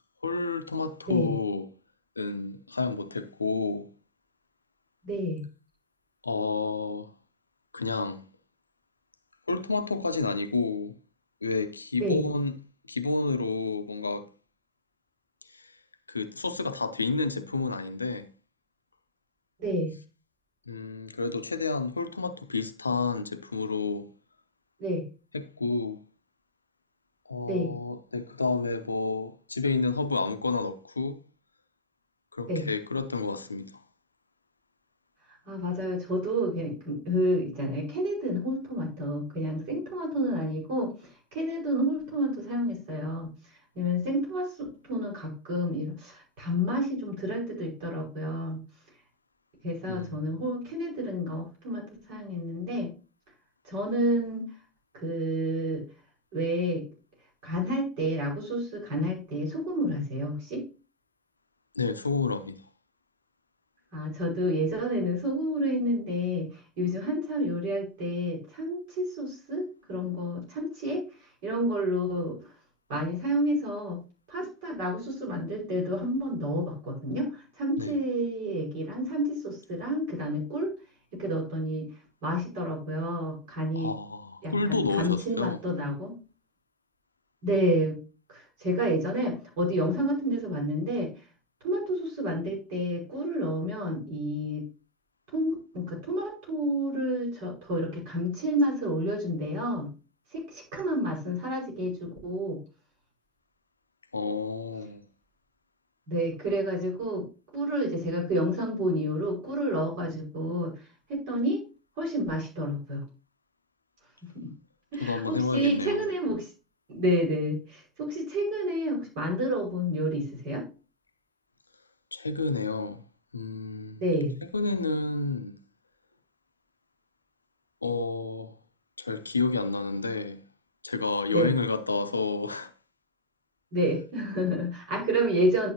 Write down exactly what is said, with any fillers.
네, 홀토마토는 사용 못했고, 네. 어, 그냥 홀토마토까진 아니고, 왜 네. 기본, 기본으로 뭔가 그 소스가 다 돼 있는 제품은 아닌데, 네. 음, 그래도 최대한 홀토마토 비슷한 제품으로 네. 했고, 네. 어, 네, 그 다음에 뭐 집에 있는 허브 아무거나 넣고 네. 그렇게 끓였던 것 같습니다. 아, 맞아요. 저도 그냥 그, 그 있잖아요. 캐네든 홀토마토. 그냥 생토마토는 아니고 캐네든 홀토마토 사용했어요. 왜냐면 생토마토는 가끔 이 단맛이 좀 덜할 때도 있더라고요. 그래서 음, 저는 홀 캐네든 거 홀토마토 사용했는데 저는 그 왜 간할 때 라구 소스 간할 때 소금을 하세요, 혹시? 네, 소금으로 합니다. 아, 저도 예전에는 소금으로 했는데 요즘 한참 요리할 때 참치 소스 그런 거 참치액 이런 걸로 많이 사용해서 파스타 라구 소스 만들 때도 한번 넣어봤거든요. 네, 참치액이랑 참치 소스랑 그다음에 꿀 이렇게 넣었더니 맛있더라고요. 간이 아, 꿀도 약간 넣으셨어요? 감칠맛도 나고. 네, 제가 예전에 어디 영상 같은 데서 봤는데 토마토 소스 만들 때 꿀을 넣으면 이 통, 그러니까 토마토를 저, 더 이렇게 감칠맛을 올려준대요. 시, 시큼한 맛은 사라지게 해주고. 어, 네, 그래가지고 꿀을 이제 제가 그 영상 본 이후로 꿀을 넣어가지고 했더니 훨씬 맛있더라고요. 저도 한번 혹시 해봐야겠네요. 최근에 뭐 혹시 네네 혹시 최근에 혹시 만들어 본 요리 있으세요? 최근에요. 음, 네, 최근에는 어, 잘 기억이 안 나는데 제가 네, 여행을 갔다 와서 네. 아, 그럼 예전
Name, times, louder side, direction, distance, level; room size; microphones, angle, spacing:
voice 1, 0.2-1.7 2.2-3.9 6.2-7.1 7.7-8.2 9.5-10.9 11.4-12.6 12.9-14.3 15.5-15.6 16.1-18.3 20.7-24.1 25.3-26.0 27.3-31.2 32.3-33.7 49.9-50.4 61.8-62.6 77.8-78.0 83.8-85.6 104.1-105.0 115.0-116.1 122.1-123.0 123.3-124.0 124.5-125.6 127.8-128.5 129.0-130.4 130.8-132.7, left 3 dB, 80° left, 0.6 m, -30 dB
voice 2, 5.0-5.4 12.0-12.2 19.6-19.9 24.8-25.0 27.4-27.7 32.5-32.7 35.5-40.9 41.3-43.3 43.8-48.6 49.6-52.9 53.7-54.5 54.9-55.8 56.3-56.8 57.4-60.6 63.9-71.0 71.4-72.4 72.9-74.0 74.3-80.7 81.1-81.9 82.2-83.9 84.4-86.2 87.4-88.0 88.3-91.1 91.6-94.6 95.3-99.9 100.3-102.6 106.1-107.3 107.5-110.7 111.1-111.6 112.0-113.0 114.2-114.5 114.9-116.5 116.9-120.6 124.0-124.4 131.3-131.5 133.7-135.7, equal, 55° right, 5.5 m, -29 dB
11.0 x 6.9 x 2.9 m
figure-of-eight pair, 70°, 0 cm